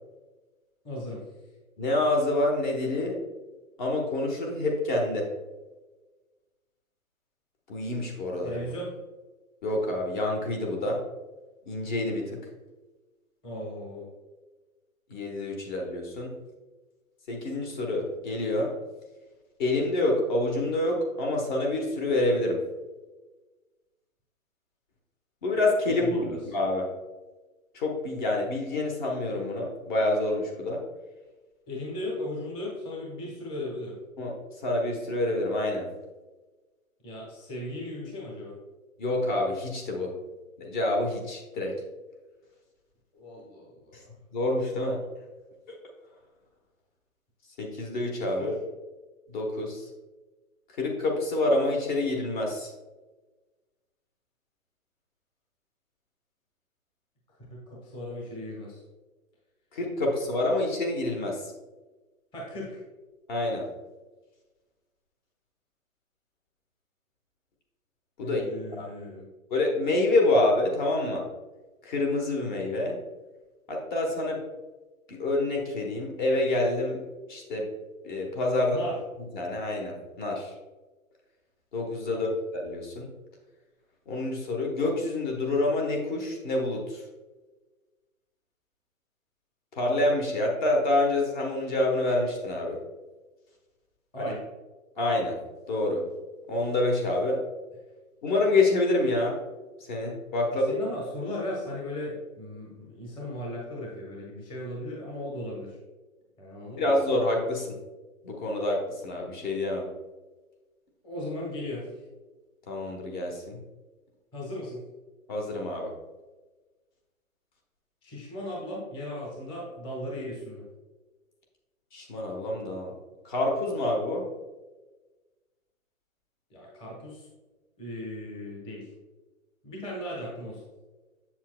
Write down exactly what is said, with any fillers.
Hazırım. Ne ağzı var ne dili ama konuşur hep kendi. Bu iyiymiş bu arada. Televizyon. Yok abi, yankıydı bu da. İnceydi bir tık. Oo. yedide üç ilerliyorsun. sekizinci soru geliyor. Elimde yok, avucumda yok ama sana bir sürü verebilirim. Bu biraz kelim bulmuş abi. Çok bir yani bileceğini sanmıyorum bunu. Bayağı zormuş bu da. Elimde yok, avucumda yok. Sana bir, bir sürü verebilirim. Hı, sana bir sürü verebilirim, aynen. Ya sevgi gibi bir şey mi acaba? Yok abi, hiçti bu. Cevabı hiç, direkt. Allah Allah. Zormuş değil mi? sekizde üç abi. dokuz. Kırık kapısı var ama içeri girilmez. Kırık kapısı var ama içeri girilmez. Kırk kapısı var ama içeri girilmez. Ha, kırk. Aynen. Bu da iyi. Böyle meyve bu abi, tamam mı? Kırmızı bir meyve. Hatta sana bir örnek vereyim. Eve geldim işte e, pazardan nar. Bir tane, aynen, nar. dokuzda dört veriyorsun. onuncu soru. Gökyüzünde durur ama ne kuş ne bulut. Parlayan bir şey. Hatta daha önce sen bunun cevabını vermiştin abi. Aynen. Aynen. Doğru. onda beş abi. Umarım geçebilirim ya seni. Bakladım. Senin ama sorular biraz hani böyle insanı muallakta bırakıyor. Böyle bir şey olabilir ama o da olabilir. Yani biraz zor, haklısın. Bu konuda haklısın abi. Bir şey diyemem. O zaman geliyor. Tamamdır, gelsin. Hazır mısın? Hazırım abi. Şişman ablam yer altında dalları eğri sürüyor. Şişman ablam da. Karpuz mu abi bu? Ya karpuz ee, değil. Bir tane daha da aklım olsun.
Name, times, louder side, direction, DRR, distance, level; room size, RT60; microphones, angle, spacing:
voice 1, 0.8-1.2 8.4-8.9 13.4-14.1 26.0-26.4 31.7-34.0 37.0-38.5 43.1-44.1 48.4-48.5 57.5-58.8 62.3-62.8 68.2-69.3 78.6-79.0 82.1-82.3 94.1-94.4 100.5-105.8 106.4-106.9 111.0-112.0 114.3-114.8 118.0-120.6 126.5-127.3 127.8-128.9 129.6-130.6, left 1 dB, 10° left, -3 dB, 1.0 m, -37 dB
voice 2, 1.8-3.2 3.8-5.3 7.7-8.6 9.6-11.0 11.7-12.4 15.1-16.3 17.3-18.7 19.6-22.6 25.4-26.9 27.7-30.8 34.2-34.3 34.6-35.9 39.0-40.1 40.6-41.8 44.3-45.0 45.7-45.8 47.6-48.5 49.3-49.9 50.7-52.7 59.7-61.4 63.3-63.7 68.2-68.4 68.8-68.9 69.5-71.2 71.8-73.0 73.7-74.4 75.1-77.0 77.3-77.7 78.0-78.8 79.3-80.5 81.7-83.1 84.1-87.0 89.7-92.8 94.2-94.3 95.0-95.4 95.7-96.1 96.5-97.4 98.2-99.4 99.9-100.6 106.8-107.8 108.2-109.9 112.7-113.6 115.3-115.9 121.9-122.9 123.2-124.3, left 2 dB, 35° left, 0 dB, 1.1 m, -27 dB
7.3 x 7.0 x 2.2 m, 1.2 s
hypercardioid pair, 140°, 42 cm